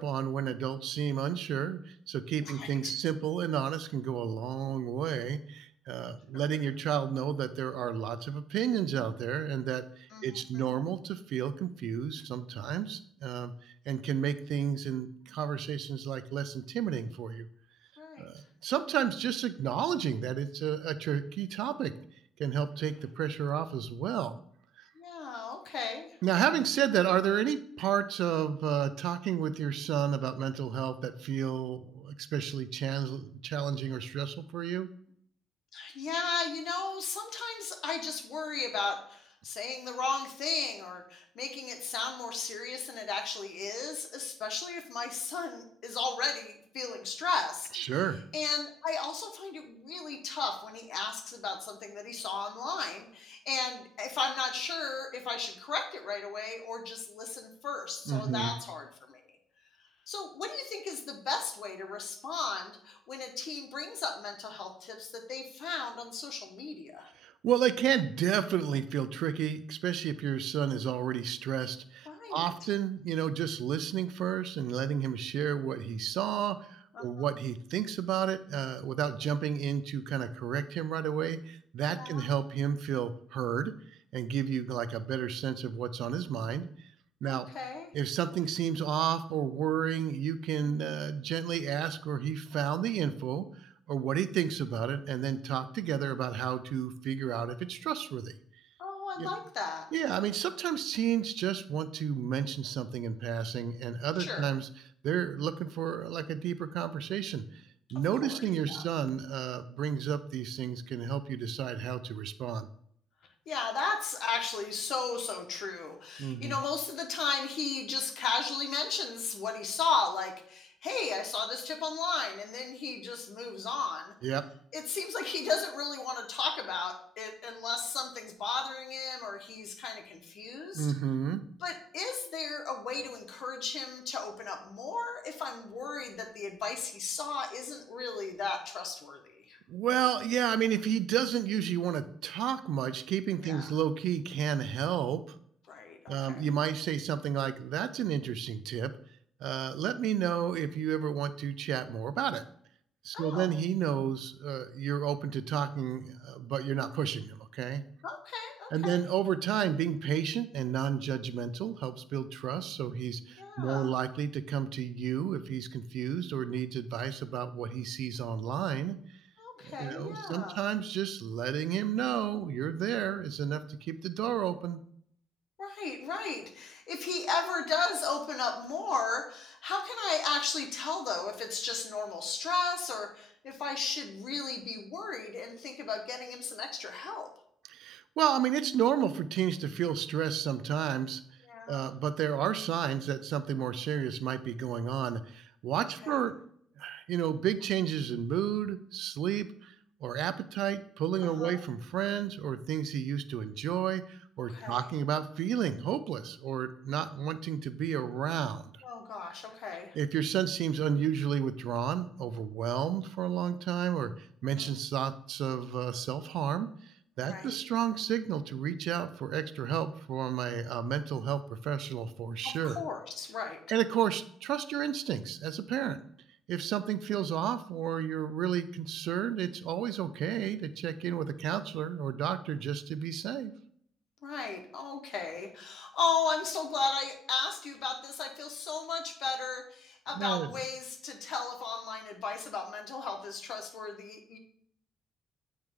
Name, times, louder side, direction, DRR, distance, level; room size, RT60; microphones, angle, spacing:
voice 1, 0.0-17.5 18.2-21.9 22.4-24.4 24.8-24.9 26.2-34.9 47.7-48.2 58.1-58.5 67.2-83.7 84.1-86.7 87.2-87.5 87.9-93.5 93.9-98.3 99.2-99.3 99.9-104.7 105.0-107.4 107.9-112.7 116.2-116.6 124.2-124.4 130.7-131.4 139.7-145.2 146.1-148.9 149.4-152.4 153.0-157.8 158.7-169.0 169.7-174.8 187.7-191.2 191.7-196.3 196.8-199.7 200.0-208.7 209.9-216.7 217.2-222.8 223.7-226.0 226.5-233.5 240.1-240.5, right 9 dB, 80° right, 13 dB, 0.4 m, -32 dB
voice 2, 2.5-2.9 6.3-6.6 10.1-10.4 10.7-10.8 18.0-18.3 25.0-26.1 35.7-48.0 48.3-59.2 60.1-67.1 72.1-72.4 76.9-77.3 81.9-82.3 87.2-87.9 90.6-91.0 98.8-99.9 104.2-104.4 108.2-108.4 108.7-108.8 113.5-124.1 124.7-130.9 131.6-139.6 143.4-143.7 145.7-146.4 153.1-153.5 158.0-159.0 163.4-163.9 169.4-170.6 175.6-187.3 191.4-191.8 196.0-196.1 201.2-201.6 204.5-204.9 208.8-210.0 214.4-214.8 217.2-217.6 222.4-223.6 234.2-244.4, left 5 dB, 70° left, 5 dB, 1.1 m, -35 dB
8.7 x 3.2 x 3.6 m, 0.64 s
cardioid pair, 90°, 0 cm